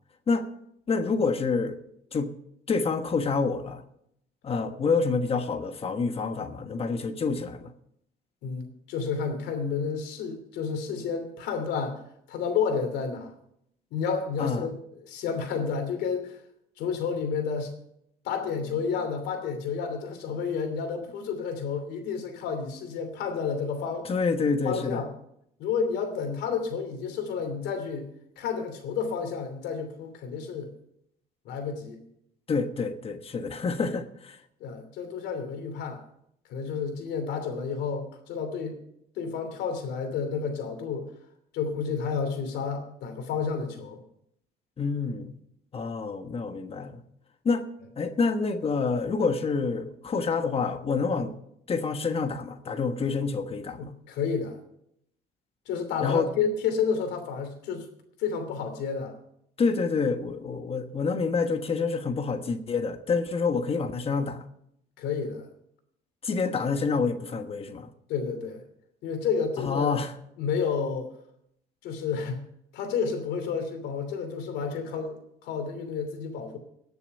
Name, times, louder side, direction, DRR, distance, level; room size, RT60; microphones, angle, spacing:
voice 1, 0.9-1.8 2.1-2.3 2.7-3.8 4.4-7.7 14.4-14.7 24.1-25.0 32.5-34.4 44.8-45.3 45.7-47.0 47.4-47.6 48.0-51.3 51.7-53.9 56.0-56.3 59.6-64.4 66.2-67.9 69.6-70.1, left 4 dB, 35° left, 8 dB, 1.3 m, -27 dB
voice 2, 8.4-12.0 12.3-13.3 13.9-16.4 16.8-17.7 18.2-24.1 24.6-25.1 25.6-28.1 28.4-30.7 31.4-32.0 33.5-33.6 34.6-36.0 36.5-38.8 39.2-41.1 41.5-44.0 53.8-54.6 55.7-57.9 58.2-59.1 65.0-65.5 68.1-68.6 69.0-70.0 70.4-71.1 71.8-72.4 72.7-76.6, left 6 dB, 85° left, 6 dB, 2.9 m, -30 dB
19.0 x 7.0 x 5.4 m, 0.74 s
cardioid pair, 110°, 17 cm